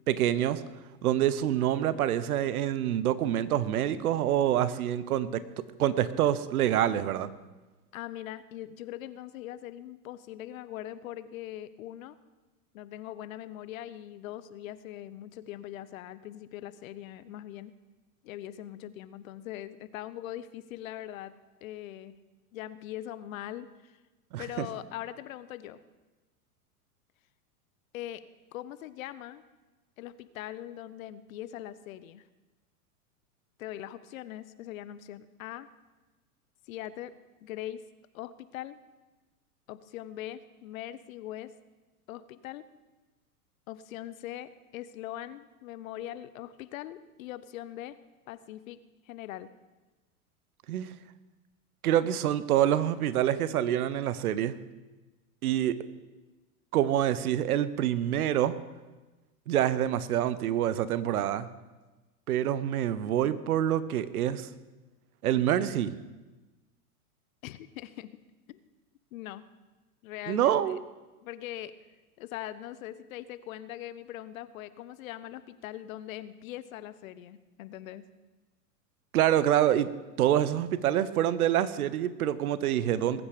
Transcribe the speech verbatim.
pequeños donde su nombre aparece en documentos médicos o así en contexto, contextos legales, ¿verdad? Ah, mira, yo creo que entonces iba a ser imposible que me acuerde porque uno, no tengo buena memoria y dos, vi hace mucho tiempo ya, o sea, al principio de la serie más bien, ya vi hace mucho tiempo, entonces estaba un poco difícil la verdad, eh, ya empiezo mal, pero ahora te pregunto yo, eh, ¿cómo se llama el hospital donde empieza la serie? Te doy las opciones, que serían opción A, Seattle Grace Hospital, opción B, Mercy West Hospital, opción C, Sloan Memorial Hospital y opción D, Pacific General. Creo que son todos los hospitales que salieron en la serie y como decís, el primero ya es demasiado antiguo de esa temporada, pero me voy por lo que es el Mercy. No, realmente. No. Porque, o sea, no sé si te diste cuenta que mi pregunta fue ¿cómo se llama el hospital donde empieza la serie? ¿Entendés? Claro, claro, y todos esos hospitales fueron de la serie, pero como te dije, ¿dónde,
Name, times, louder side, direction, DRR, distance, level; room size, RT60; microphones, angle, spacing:
voice 1, 0.1-0.6 1.0-7.3 24.3-24.7 50.7-50.9 51.8-54.5 55.4-55.8 56.7-58.5 59.5-61.5 62.3-64.5 65.2-65.9 70.3-70.8 79.1-79.9 80.2-83.2, right 11 dB, 70° right, 15 dB, 1.1 m, -26 dB
voice 2, 7.9-12.2 12.7-17.7 18.2-21.3 21.6-22.1 22.5-24.0 24.4-25.8 27.9-28.2 28.5-29.4 30.0-32.2 33.6-35.7 36.7-37.1 37.4-37.8 38.1-38.8 39.7-41.5 42.1-42.6 43.7-48.0 48.3-48.8 49.0-49.5 67.4-68.1 68.5-68.6 69.1-69.4 70.0-70.6 71.2-71.7 72.2-78.1, left 13 dB, 60° left, 15 dB, 1.0 m, -41 dB
20.5 x 8.9 x 5.1 m, 1.2 s
hypercardioid pair, 105°, 45 cm